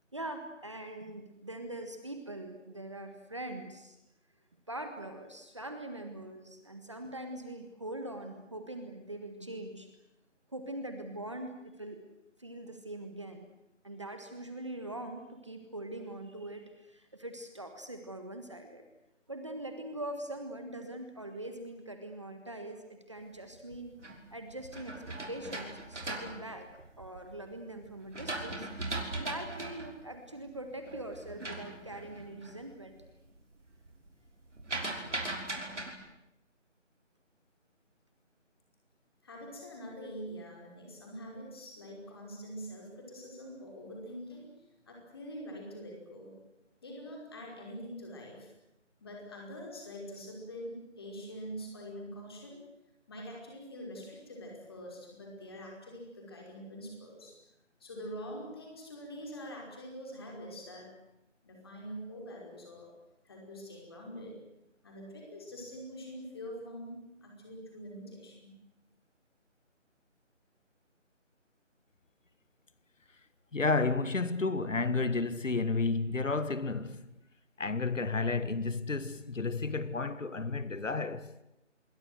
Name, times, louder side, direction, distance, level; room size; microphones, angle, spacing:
voice 1, 0.1-4.0 4.7-9.9 10.5-12.0 12.4-13.5 13.8-18.8 19.3-23.9 24.3-24.9 25.3-26.7 27.0-28.7 29.1-32.9, right 1 dB, 25° right, 1.6 m, -42 dB
sound 1, 23.5-27.3 27.8-32.6 33.0-33.4 33.7-35.9, right 2 dB, 70° right, 5.8 m, -39 dB
voice 2, 39.2-44.4 44.9-46.3 46.8-48.5 49.0-52.6 53.1-57.4 57.8-60.9 61.4-62.9 63.2-64.4 64.8-68.5, equal, 20° left, 5.3 m, -45 dB
voice 3, 73.5-77.0 77.6-81.3, left 3 dB, 80° left, 1.6 m, -31 dB
27.5 x 22.0 x 7.9 m
figure-of-eight pair, 175°, 38 cm